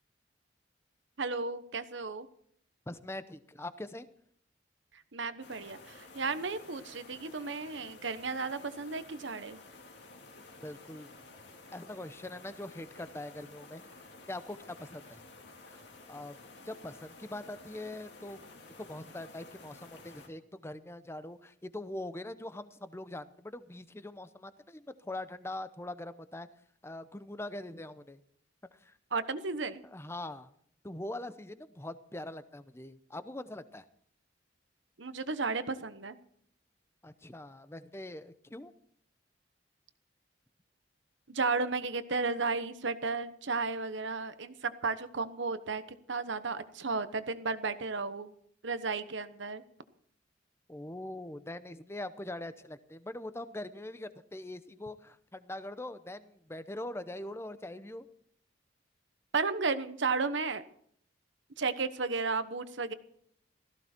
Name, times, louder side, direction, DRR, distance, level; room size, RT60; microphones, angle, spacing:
voice 1, 1.2-2.3 4.9-9.6 29.1-29.8 35.0-36.2 41.3-45.8 46.1-48.3 48.6-49.6 59.3-60.6 61.6-62.9, right 4 dB, 75° right, 12 dB, 1.1 m, -33 dB
voice 2, 2.9-4.1 10.6-11.1 11.7-15.2 15.7-15.8 16.1-16.4 16.7-18.4 18.8-26.5 26.8-28.2 28.7-29.0 29.8-30.5 30.8-33.8 37.0-38.7 50.7-58.1, left 1 dB, 15° left, 12 dB, 0.8 m, -42 dB
sound 1, 5.4-20.3, left 3 dB, 65° left, 2.4 m, -53 dB
17.0 x 14.5 x 4.4 m, 0.64 s
head